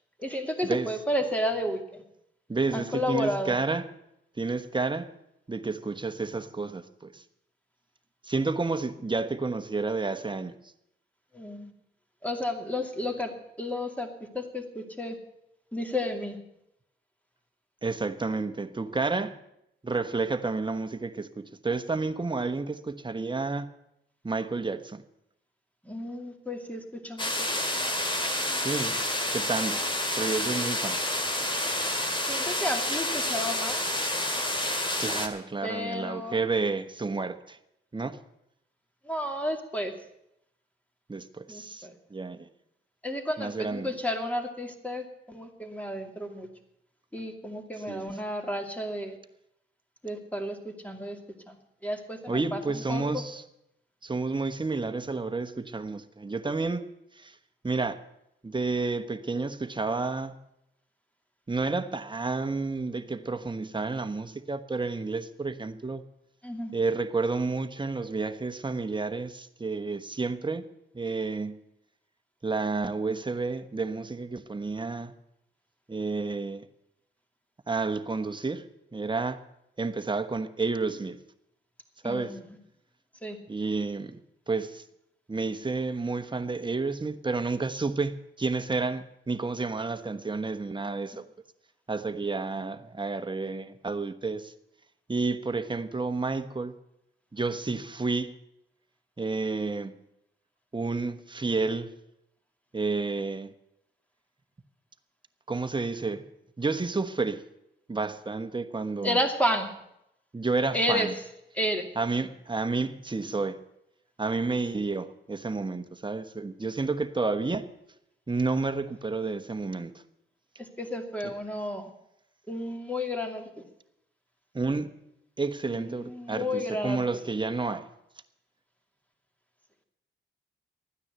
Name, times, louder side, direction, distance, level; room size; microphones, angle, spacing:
voice 1, 0.2-2.0 2.7-3.6 11.3-11.7 12.2-14.1 14.3-15.2 15.7-16.4 25.8-27.7 32.3-33.8 35.6-36.4 39.0-39.9 41.5-41.9 43.0-46.5 47.1-49.2 50.0-51.2 51.5-51.6 51.8-53.2 66.4-66.8 82.0-82.6 83.2-83.4 109.0-109.7 110.7-111.1 111.5-111.9 120.6-121.9 122.5-123.6 125.7-127.0, left 1 dB, 5° left, 2.5 m, -32 dB
voice 2, 2.5-3.9 4.4-5.1 5.5-7.2 8.2-10.6 17.8-19.4 19.8-23.7 24.2-25.0 28.6-29.0 29.3-29.8 30.2-31.0 35.0-37.6 37.9-38.2 41.1-42.5 43.4-43.9 47.9-48.0 52.3-53.4 54.0-56.9 57.1-57.4 57.6-58.0 58.4-60.4 61.5-66.0 66.7-70.7 70.9-71.6 72.4-75.1 75.9-76.7 77.7-78.7 78.9-79.4 79.8-81.2 82.0-82.4 83.5-84.2 84.5-84.8 85.3-91.2 91.9-94.5 95.1-96.7 97.3-98.3 99.2-99.9 100.7-101.9 102.7-103.5 105.5-106.3 106.6-107.4 107.9-109.2 110.3-111.1 112.0-113.6 114.2-117.7 118.3-119.9 124.5-124.9 125.4-127.9, right 3 dB, 25° right, 1.2 m, -30 dB
sound 1, 27.2-35.3, left 1 dB, 25° left, 2.1 m, -29 dB
13.5 x 9.7 x 8.1 m
cardioid pair, 75°, 19 cm